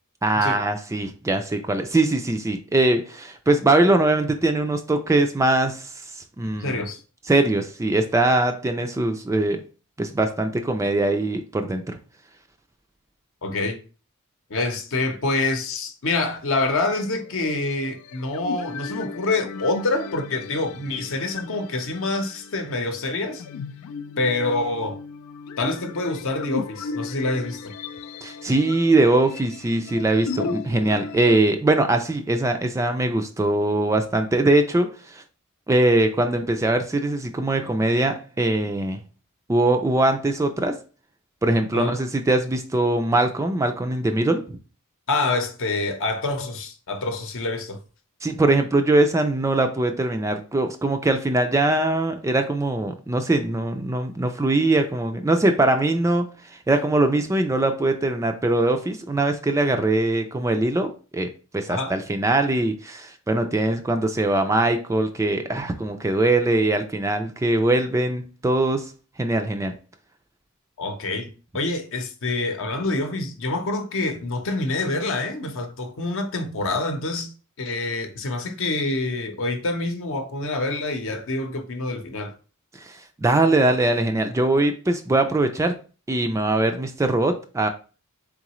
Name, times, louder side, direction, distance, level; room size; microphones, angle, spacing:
voice 1, 0.2-5.9 6.4-6.8 7.3-9.6 10.0-12.0 28.2-35.2 35.7-39.0 39.5-40.8 41.4-44.6 48.2-56.3 56.7-61.3 61.5-68.9 69.2-69.7 82.8-85.7 86.1-87.7, right 2 dB, 15° right, 0.3 m, -22 dB
voice 2, 6.6-7.0 13.4-13.8 14.5-23.4 24.2-25.0 25.6-27.7 41.7-42.0 45.1-47.8 61.7-62.0 70.8-77.3 77.6-82.3, left 2 dB, 60° left, 0.7 m, -26 dB
sound 1, 16.6-31.4, left 5 dB, 90° left, 0.4 m, -36 dB
3.7 x 3.7 x 3.0 m
head